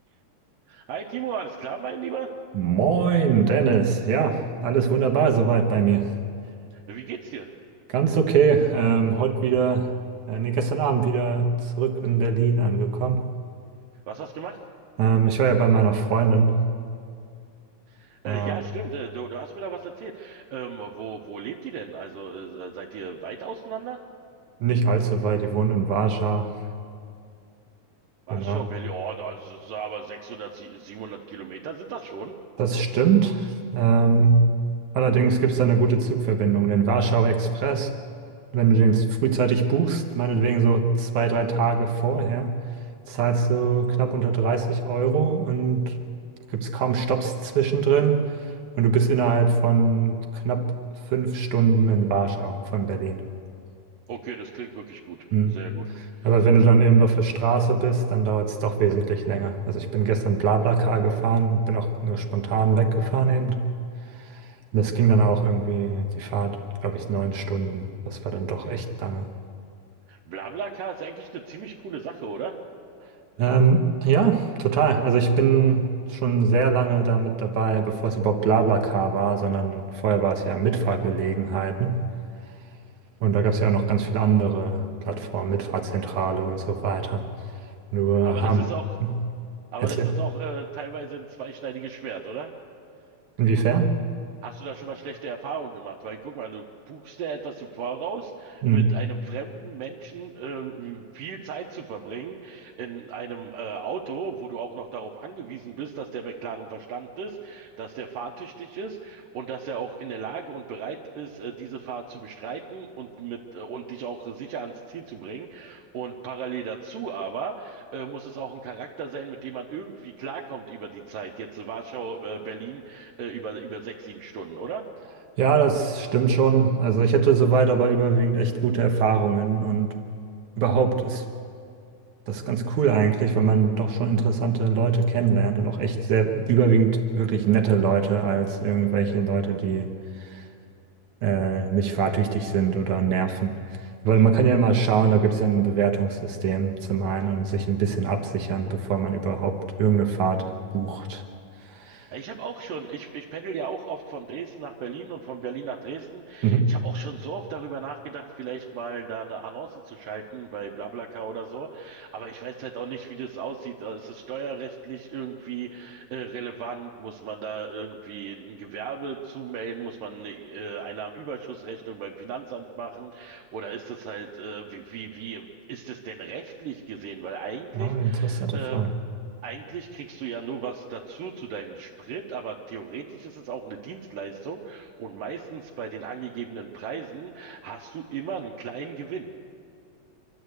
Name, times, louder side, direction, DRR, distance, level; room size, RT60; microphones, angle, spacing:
voice 1, 0.7-2.3 6.7-7.5 14.1-14.6 17.9-24.0 28.3-32.4 54.1-55.2 55.5-55.9 56.1-56.3 68.7-68.8 70.1-72.6 88.2-89.0 89.7-92.5 94.4-124.8 151.8-178.9 179.4-189.3, right 6 dB, 85° right, 0 dB, 2.6 m, -36 dB
voice 2, 2.5-6.1 7.9-9.9 10.3-13.3 15.0-16.6 18.3-18.6 24.6-26.5 28.3-28.6 32.6-34.5 34.9-37.9 38.5-42.5 43.1-46.0 46.5-48.5 48.8-50.7 51.1-53.2 55.3-55.6 56.2-63.6 64.1-64.4 64.7-69.3 73.4-82.0 83.2-87.2 87.9-88.7 89.0-89.1 89.8-90.1 93.4-93.9 98.6-98.9 125.4-129.9 130.6-131.2 132.3-139.9 140.2-140.4 141.2-143.5 144.0-151.2 151.7-152.0 156.4-156.7 177.7-178.9, right 6 dB, 65° right, 4 dB, 2.5 m, -22 dB
27.0 x 12.0 x 8.1 m, 2.5 s
omnidirectional pair, 3.8 m